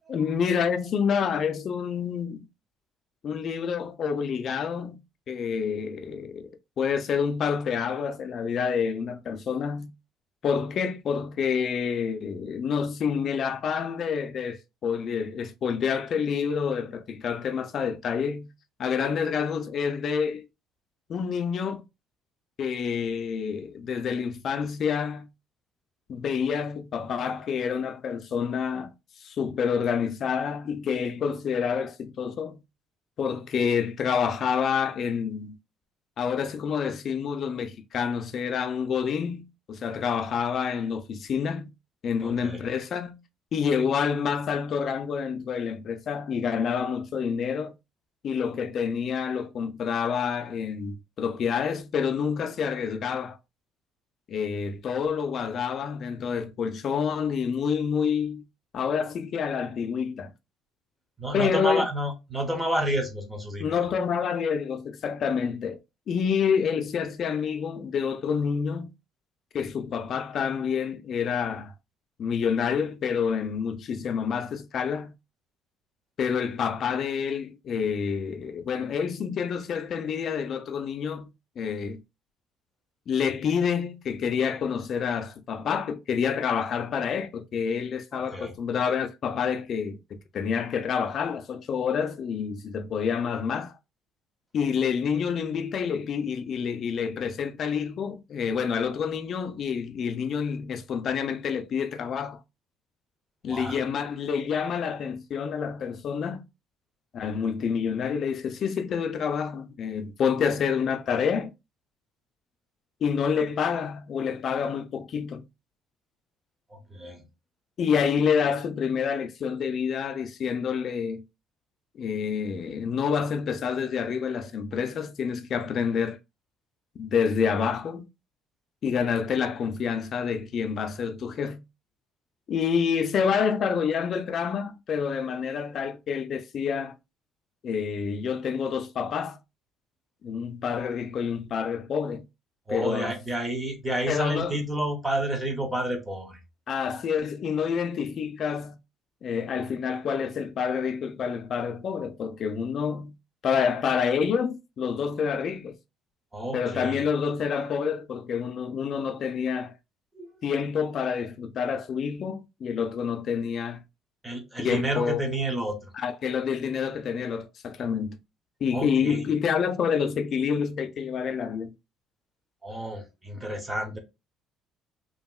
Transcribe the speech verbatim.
Mira, es una, es un, un libro obligado que puede ser un parteaguas en la vida de una persona. ¿Por qué? Porque no, sin el afán de, de spoile- spoilearte el libro, de platicarte más a detalle, a grandes rasgos es de un niño que desde la infancia veía a su papá que era una persona súper organizada y que él consideraba exitoso porque trabajaba en, ahora sí como decimos los mexicanos, era un godín, o sea, trabajaba en oficina, en una Ok. empresa y llegó al más alto rango dentro de la empresa y ganaba mucho dinero y lo que tenía lo compraba en propiedades, pero nunca se arriesgaba. Eh, todo lo guardaba dentro del colchón y muy, muy, ahora sí que a la antigüita. No, no Pero tomaba, él no, no tomaba riesgos con su dinero. no tomaba riesgos exactamente. Y él se hace amigo de otro niño que su papá también era millonario, pero en muchísima más escala. Pero el papá de él, eh, bueno, él sintiendo cierta envidia del otro niño, eh, le pide que quería conocer a su papá, que quería trabajar para él, porque él estaba Ok. acostumbrado a ver a su papá de que, de que tenía que trabajar las ocho horas y si se podía más, más. Y le- el niño lo invita y le, pi- y, y le, y le presenta al hijo, eh, bueno, al otro niño, y, y el niño espontáneamente le pide trabajo. Le Wow. llama, le llama la atención a la persona, al multimillonario, y le dice, sí, sí te doy trabajo, eh, ponte a hacer una tarea y no le paga o le paga muy poquito. Ok. Y ahí le da su primera lección de vida diciéndole, eh, no vas a empezar desde arriba en las empresas, tienes que aprender desde abajo y ganarte la confianza de quien va a ser tu jefe. Y se va desarrollando el trama, pero de manera tal que él decía, eh, yo tengo dos papás, un padre rico y un padre pobre, Oh, pero de, ahí, de ahí de ahí pero sale el no, título Padre Rico, Padre Pobre. así es, y no identificas eh, al final cuál es el padre rico y cuál es el padre pobre, porque uno, para, para ellos, los dos eran ricos, Ok. pero también los dos eran pobres porque uno, uno no tenía tiempo para disfrutar a su hijo y el otro no tenía El, el dinero que tiempo tenía el otro. a que lo del dinero que tenía el otro, exactamente. Y, Ok. y, y te habla sobre los equilibrios que hay que llevar en la vida. Oh, interesante.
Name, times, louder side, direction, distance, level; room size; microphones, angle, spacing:
voice 1, 0.1-2.5 3.2-5.0 5.3-6.5 6.8-9.9 10.4-18.5 18.8-20.5 21.1-21.8 22.6-25.3 26.1-28.9 29.2-32.6 33.2-35.6 36.2-41.7 42.0-43.2 43.5-47.7 48.2-53.4 54.3-58.4 58.7-60.3 61.3-61.9 63.6-65.8 66.1-68.9 69.5-71.7 72.2-75.1 76.2-81.3 81.6-82.0 83.1-90.0 90.3-93.7 94.5-102.4 103.4-106.4 107.1-111.5 113.0-115.5 117.8-121.2 122.0-126.2 127.0-128.1 128.8-131.6 132.5-136.9 137.6-139.4 140.2-142.3 142.7-143.2 144.1-144.6 146.7-148.8 149.2-153.1 153.4-155.7 156.5-159.7 160.4-163.8 164.6-165.2 166.0-168.2 168.6-171.7, left 6 dB, 45° left, 0.4 m, -28 dB
voice 2, 42.2-42.6 61.2-63.8 88.1-88.5 103.5-103.8 116.7-117.2 142.7-146.4 156.3-157.1 160.1-160.3 164.2-165.9 168.7-169.3 172.6-174.0, right 1 dB, 10° right, 0.7 m, -30 dB
2.8 x 2.7 x 2.3 m
cardioid pair, 145°, 0 cm